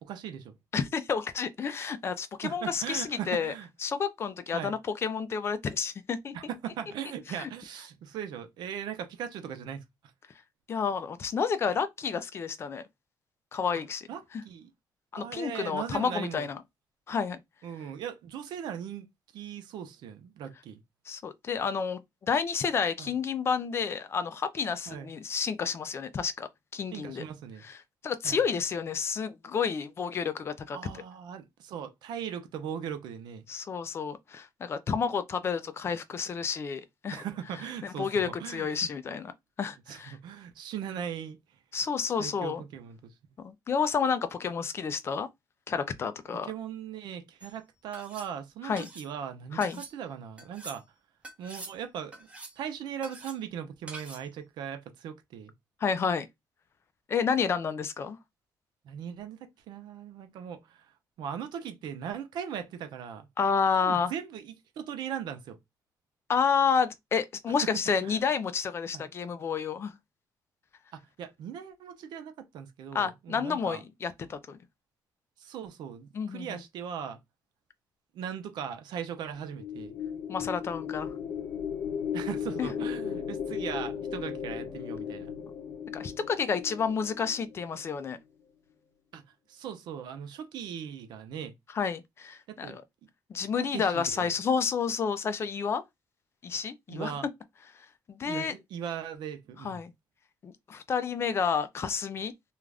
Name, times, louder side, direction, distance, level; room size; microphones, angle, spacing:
voice 1, 0.0-0.6 2.4-3.7 4.5-4.7 6.3-9.8 14.1-14.7 15.2-16.5 17.6-19.1 19.3-20.8 23.0-23.1 24.9-25.1 26.9-27.7 28.2-28.4 30.7-33.4 37.1-38.7 39.9-41.6 42.2-43.1 46.4-49.6 49.9-50.8 51.4-52.3 52.6-55.5 58.8-63.3 63.8-65.6 67.6-67.7 68.1-68.2 68.9-69.0 70.9-73.8 75.4-77.2 78.1-79.9 82.1-85.3 89.1-89.2 89.5-91.5 92.5-92.8 93.6-94.3 96.9-97.3 98.2-99.8, right 8 dB, 85° right, 0.6 m, -39 dB
voice 2, 0.7-3.5 3.8-6.3 7.4-7.5 10.7-12.9 13.5-14.4 15.1-16.6 17.1-17.4 21.1-27.2 27.6-27.8 28.0-30.8 33.5-37.2 37.8-39.3 39.6-40.2 41.7-42.6 43.4-45.3 45.7-46.5 48.6-48.9 49.5-49.8 55.8-56.3 57.1-58.2 63.4-64.1 66.3-69.9 72.9-74.6 76.1-76.6 80.3-81.1 82.6-82.7 85.9-88.2 91.7-92.8 93.3-95.8 96.4-97.1 97.7-98.5 99.6-99.9 100.4-102.3, left 6 dB, 35° left, 0.4 m, -30 dB
sound 1, 47.4-47.5 47.9-48.3 48.8-49.1 49.6-49.9 50.4-50.8 51.2-51.8 52.1-52.6 53.0-53.4 53.9-54.3, right 2 dB, 15° right, 0.9 m, -45 dB
sound 2, 79.4-87.8, left 7 dB, 80° left, 0.7 m, -36 dB
2.4 x 2.4 x 3.3 m
cardioid pair, 155°, 7 cm